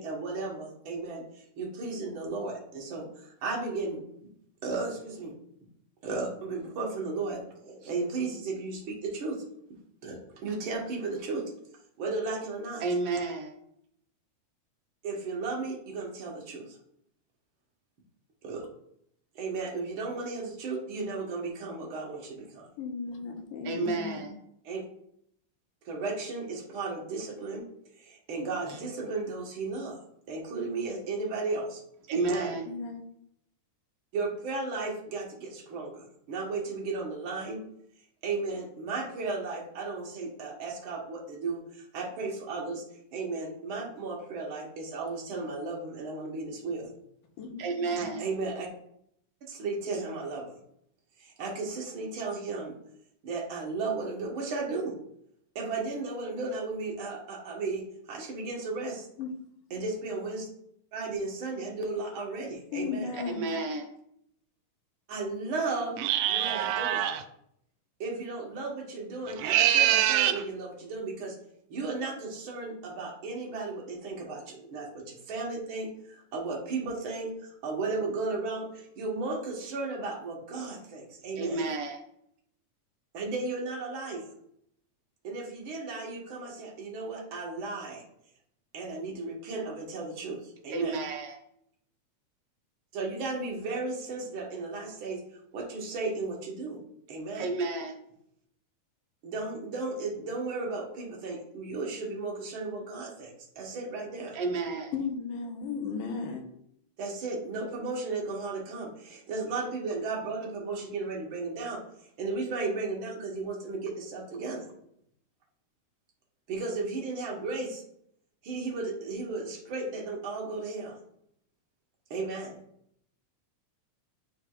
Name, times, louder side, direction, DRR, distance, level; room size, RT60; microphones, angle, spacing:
voice 1, 0.0-4.0 4.6-5.3 6.0-9.4 10.0-11.4 12.0-12.8 15.0-16.7 18.4-18.7 19.3-22.7 24.6-24.8 25.8-27.6 27.9-30.0 30.3-31.8 32.1-32.5 34.1-37.6 38.2-42.8 43.1-46.9 48.2-48.7 49.5-50.6 51.2-52.7 53.2-54.9 55.5-57.8 58.1-59.1 59.7-60.5 60.9-63.1 65.1-66.0 66.2-67.1 68.0-71.3 71.7-81.6 83.1-84.3 85.2-88.0 88.7-91.0 92.9-95.2 95.5-96.8 97.1-97.5 99.2-104.4 107.0-111.8 112.2-114.7 116.5-117.8 118.4-121.0 122.1-122.6, right 3 dB, 50° right, -1 dB, 1.7 m, -35 dB
voice 2, 12.8-13.5 23.6-24.3 32.1-32.7 47.6-48.3 63.1-63.8 81.4-82.0 90.7-91.4 97.3-97.9 104.3-104.9, right 3 dB, 75° right, 2 dB, 1.3 m, -31 dB
voice 3, 22.8-24.3 32.7-33.0 47.4-48.1 59.2-59.3 62.7-63.5 104.9-106.4, left 5 dB, 80° left, 3 dB, 2.4 m, -35 dB
sound 1, 66.0-67.2 69.3-70.4, right 11 dB, 90° right, 2.2 m, -24 dB
10.0 x 4.7 x 2.4 m, 0.72 s
omnidirectional pair, 3.7 m